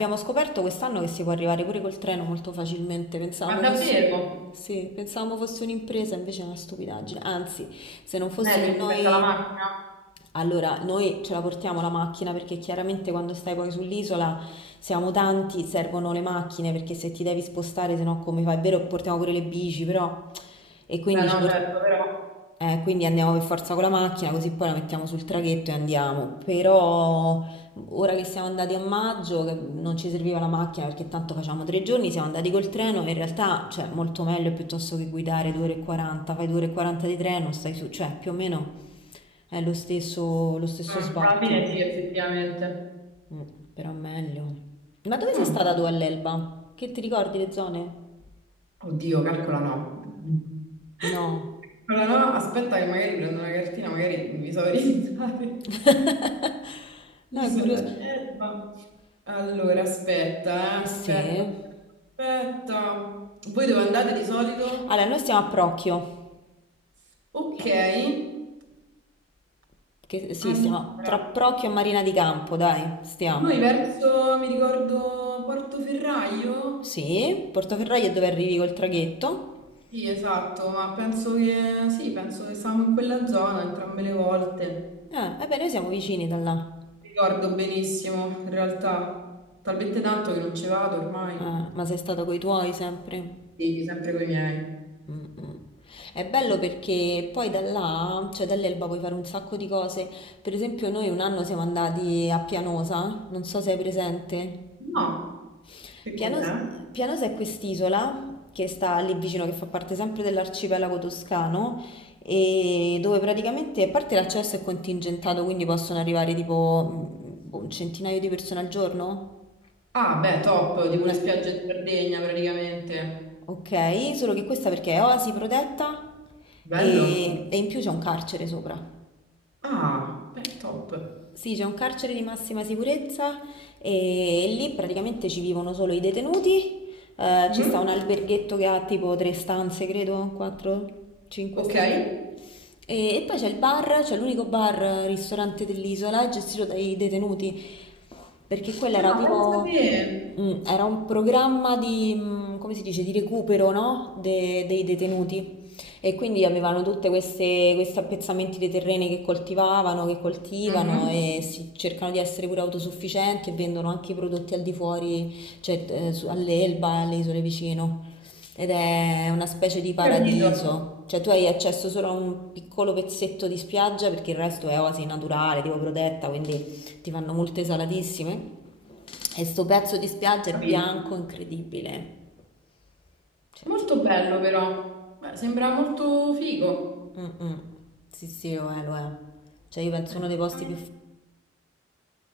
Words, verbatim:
Abbiamo scoperto quest'anno che si può arrivare pure col treno molto facilmente. Pensavamo Ma fosse, davvero? sì, pensavamo fosse un'impresa, invece è una stupidaggine. Anzi, se non fosse Eh, che ti aspetta la noi... macchina? Allora, noi ce la portiamo la macchina perché chiaramente quando stai poi sull'isola siamo tanti, servono le macchine perché se ti devi spostare, se no come fai? È vero che portiamo pure le bici, però... E Eh quindi ci no, portiamo... certo, però... Eh, quindi andiamo per forza con la macchina, così poi la mettiamo sul traghetto e andiamo. Però ora che siamo andati a maggio, che non ci serviva la macchina perché tanto facciamo tre giorni, siamo andati col treno e in realtà, cioè, molto meglio piuttosto che guidare due ore e quaranta, fai due ore e quaranta di treno, stai su, cioè più o meno è lo stesso, lo stesso Mm, Alla fine sbatti. sì, effettivamente. Mm, però è meglio. Ma dove sei stata tu Mm. all'Elba? Che ti ricordi le zone? Oddio, calcola no. No. Calcola no, aspetta che magari prendo una cartina, magari mi so orientare. No, è Isola curioso. d'Elba. Allora, aspetta, eh, Sì. aspetta, aspetta. Voi dove andate di solito? Allora, noi stiamo a Procchio. Ok. Che, sì, stiamo tra Allora, Procchio e Marina di Campo, dai, noi stiamo. verso, mi ricordo, Portoferraio? Sì, Portoferraio è dove arrivi col traghetto. Sì, esatto, ma penso che, sì, penso che stavamo in quella zona entrambe le volte. Eh, vabbè, noi siamo vicini da là. Ricordo benissimo, in realtà, talmente tanto che non ci vado ormai. Eh, ma sei stato coi tuoi sempre? Sì, sempre con i miei. Mm, mm. È bello perché poi da là, cioè dall'Elba puoi fare un sacco di cose. Per esempio, noi un anno siamo andati a Pianosa, non so se hai presente. No, che Pianos- cos'è? Pianosa è quest'isola che sta lì vicino, che fa parte sempre dell'arcipelago toscano e dove praticamente, a parte l'accesso è contingentato, quindi possono arrivare tipo mm, un centinaio di persone al giorno. Ah, beh, top, tipo le Una- spiagge di Sardegna praticamente. Ok, solo che questa perché è oasi protetta Bello? e, e in più c'è un carcere sopra. Ah, beh, top. Sì, c'è un carcere di massima sicurezza e lì praticamente ci vivono solo i detenuti. Eh, ci sta un Mhm. alberghetto che ha tipo tre stanze, credo, quattro, cinque Ok. stanze. E, e poi c'è il bar, c'è l'unico bar, eh, ristorante dell'isola, gestito dai detenuti, perché quello era Ah, pensa tipo, te. mm, era un programma di, mm, come si dice, di recupero, no? De- dei detenuti. E quindi avevano tutte queste, questi appezzamenti dei terreni che coltivavano, che coltivano Mhm. e si cercano di essere pure autosufficienti e vendono anche i prodotti al di fuori, cioè eh, su- all'Elba, alle isole vicino. Ed è una specie di Capito? paradiso. Cioè tu hai accesso solo a un piccolo pezzetto di spiaggia perché il resto è oasi naturale, tipo protetta, quindi ti fanno multe salatissime. E sto pezzo di spiaggia è Capito? bianco, incredibile. Cioè, Molto bello però. Beh, sembra molto figo. mm, mm. Sì, sì, lo è, lo è. Cioè io penso uno dei posti più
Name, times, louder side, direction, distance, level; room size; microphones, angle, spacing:
voice 1, 0.0-4.0 4.6-9.3 10.3-20.6 20.9-21.6 22.6-38.7 39.5-41.8 43.3-43.5 43.8-44.6 45.0-48.0 51.0-51.5 55.6-58.0 60.8-61.7 64.6-66.2 67.6-67.7 70.1-73.6 76.8-79.5 85.1-86.7 91.4-93.4 95.1-95.6 95.9-104.7 105.7-106.5 106.9-119.3 121.0-121.2 123.5-126.0 126.8-128.9 130.4-130.5 131.4-136.7 137.2-141.0 141.3-142.1 142.5-149.7 150.4-168.0 168.3-178.5 178.9-182.1 187.2-187.6 188.2-189.2 189.7-190.9, left 1 dB, 30° left, 0.8 m, -26 dB
voice 2, 3.5-4.4 8.4-9.8 21.1-22.2 40.9-42.8 45.3-45.6 48.8-50.4 51.0-51.3 51.9-55.6 57.3-58.6 59.3-61.5 62.2-63.1 63.4-64.9 67.3-68.2 70.4-70.7 71.0-71.2 73.3-76.8 79.9-84.8 87.0-89.1 89.6-91.5 93.6-94.6 104.8-105.2 106.0-106.7 119.9-123.2 126.6-127.2 129.6-131.1 137.5-137.7 141.6-142.1 148.9-149.3 149.6-150.1 160.7-161.1 170.0-170.5 180.5-180.8 183.6-184.8 185.2-186.8 190.1-190.2 190.5-190.7, right 1 dB, 90° right, 2.6 m, -25 dB
11.0 x 6.9 x 8.4 m
head